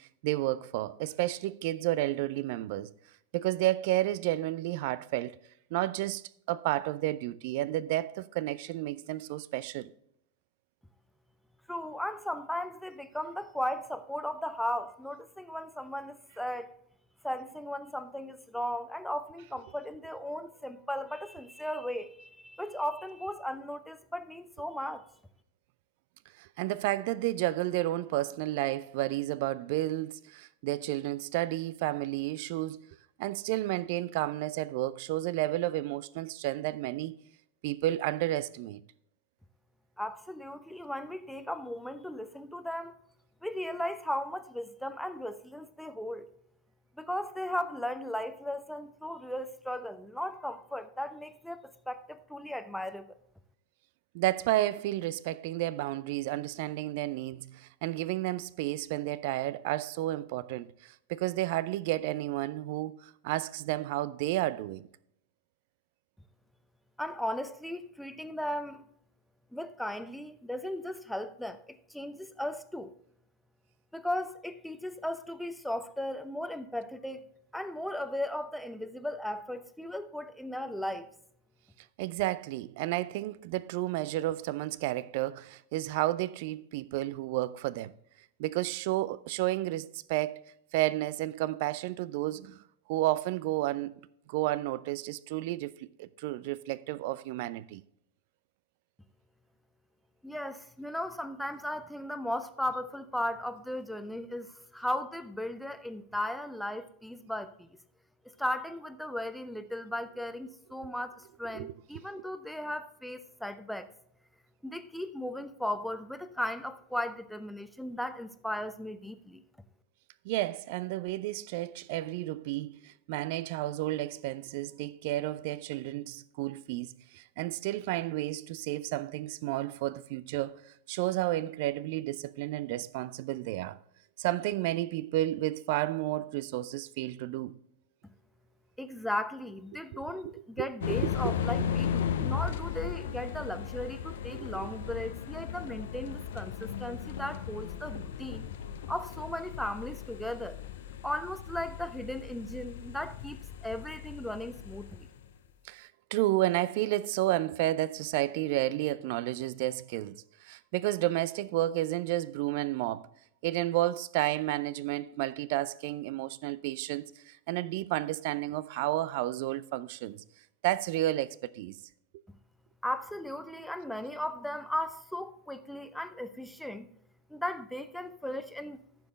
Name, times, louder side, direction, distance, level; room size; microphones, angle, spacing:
voice 1, 0.0-2.9 3.3-5.4 5.7-9.9 26.4-32.9 33.2-37.2 37.6-38.8 54.1-64.9 82.0-87.9 88.4-90.4 90.7-92.6 92.9-97.8 111.5-111.7 120.2-133.8 134.2-137.6 139.9-140.3 140.6-141.3 144.3-144.7 155.6-163.1 163.4-170.2 170.6-171.8, right 16 dB, 50° right, 0.5 m, -31 dB
voice 2, 11.7-16.7 17.2-25.1 40.0-42.9 43.4-46.3 47.0-53.0 67.0-68.8 69.5-72.9 73.9-77.2 77.5-81.1 100.2-104.5 104.7-107.7 108.4-113.9 114.6-119.4 138.8-148.5 148.9-150.6 151.0-155.1 172.8-176.9 177.3-178.8, left 1 dB, ahead, 0.8 m, -36 dB
sound 1, 140.8-155.2, left 8 dB, 60° left, 0.7 m, -36 dB
14.0 x 7.0 x 3.2 m
figure-of-eight pair, 90°, 0 cm